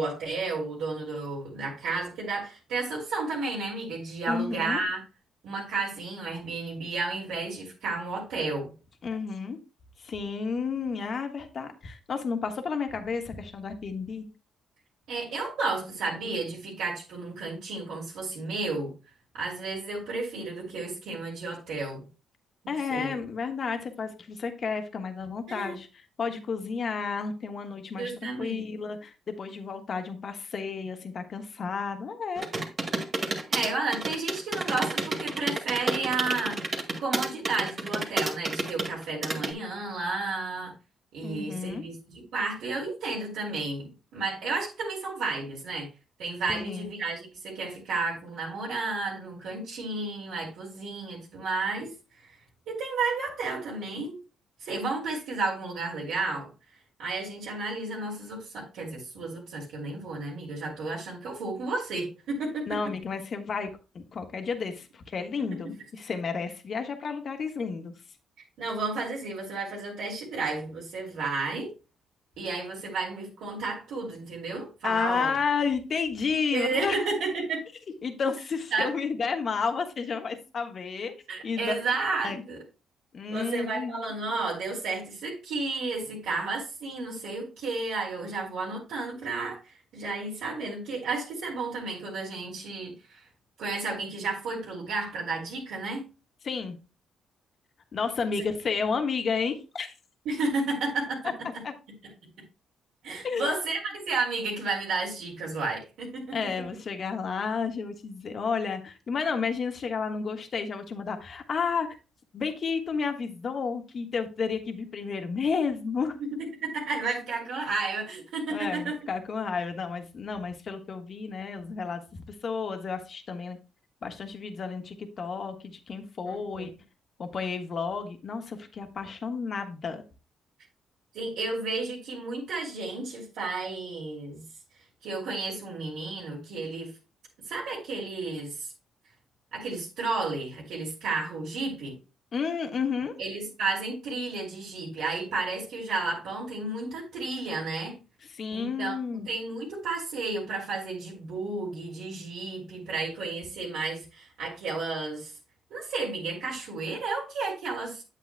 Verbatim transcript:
hotel, o dono do, da casa, porque dá, tem essa opção também, né, amiga, de Uhum, alugar uma casinha, um Airbnb, ao invés de ficar no hotel. uhum. Sim, ah, verdade. Nossa, não passou pela minha cabeça a questão do Airbnb? É, eu gosto, sabia, de ficar, tipo, num cantinho como se fosse meu. Às vezes eu prefiro do que o esquema de hotel. Não É, sei. verdade, você faz o que você quer, fica mais à vontade. Pode cozinhar, ter uma noite mais Justamente. tranquila, depois de voltar de um passeio, assim, tá cansado. É, É, olha, tem gente que não gosta porque prefere a comodidade do hotel, né? De ter o café da manhã lá e uhum, serviço de quarto. E eu entendo também. Mas eu acho que também são vibes, né? Tem vibe de sim. viagem que você quer ficar com o namorado, num cantinho, aí cozinha e tudo mais. E tem vibe hotel também. Sei, vamos pesquisar algum lugar legal? Aí a gente analisa nossas opções. Quer dizer, suas opções, que eu nem vou, né, amiga? Eu já tô achando que eu vou com você. Não, amiga, mas você vai qualquer dia desses, porque é lindo. E você merece viajar para lugares lindos. Não, vamos fazer assim, você vai fazer o test drive. Você vai e aí você vai me contar tudo, entendeu? Falar, ó. Ah, entendi. Então, se, se eu Tá? me der mal, você já vai saber. E da- Ai, Exato. Você vai hum, falando, ó, deu certo isso aqui, esse carro assim, não sei o quê. Aí eu já vou anotando pra já ir sabendo. Porque acho que isso é bom também quando a gente conhece alguém que já foi pro lugar pra dar dica, né? sim. Nossa, amiga, você é uma amiga, hein? Você vai ser a amiga que vai me dar as dicas, uai. É, vou chegar lá, já vou te dizer, olha, mas não, imagina se chegar lá e não gostei, já vou te mandar. Ah, bem que tu me avisou que eu teria que vir primeiro mesmo. Vai ficar com raiva. É, vou ficar com raiva. Não, mas não, mas pelo que eu vi, né, os relatos das pessoas, eu assisti também bastante vídeos ali no TikTok de quem foi, acompanhei vlog. Nossa, eu fiquei apaixonada. Sim, eu vejo que muita gente faz. Que eu conheço um menino que ele. Sabe aqueles. Aqueles troller, aqueles carros Jeep? Hum, uhum, Eles fazem trilha de Jeep. Aí parece que o Jalapão tem muita trilha, né? Então sim, tem muito passeio para fazer de bug, de Jeep, para ir conhecer mais aquelas. Não sei, amiga, é cachoeira? É o que é aquelas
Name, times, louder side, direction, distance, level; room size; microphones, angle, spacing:
voice 1, 0.0-5.0 5.4-8.7 15.1-18.9 19.3-22.0 22.9-23.1 25.5-25.8 28.0-28.7 33.2-36.7 37.0-40.7 41.1-45.9 46.2-51.9 52.2-52.3 52.7-54.2 54.6-56.5 57.0-62.8 65.4-65.7 68.6-71.7 72.4-75.3 76.5-77.6 78.7-78.9 81.3-82.6 83.3-93.2 93.6-96.0 100.2-101.2 103.0-106.4 116.2-116.3 116.6-119.0 126.2-126.7 131.1-134.4 135.0-136.9 137.5-138.7 139.5-141.9 143.2-147.9 148.5-155.3 155.7-158.0, right 3 dB, 80° right, 2.6 m, -32 dB
voice 2, 4.3-4.8 9.0-9.6 10.0-14.2 22.7-25.9 26.2-28.1 28.4-32.5 41.2-41.8 46.5-46.9 62.7-67.9 74.8-77.0 78.0-81.1 81.4-81.7 82.2-82.4 83.1-83.9 96.4-96.8 97.9-99.9 101.6-101.7 103.2-103.5 106.3-112.0 112.3-116.2 118.5-123.6 124.0-126.7 127.2-130.0 142.3-143.1 148.3-149.3, left 5 dB, 50° left, 1.4 m, -31 dB
sound 1, 32.4-39.5, right 2 dB, 40° right, 1.9 m, -30 dB
8.9 x 8.3 x 2.2 m
cardioid pair, 90°, 0 cm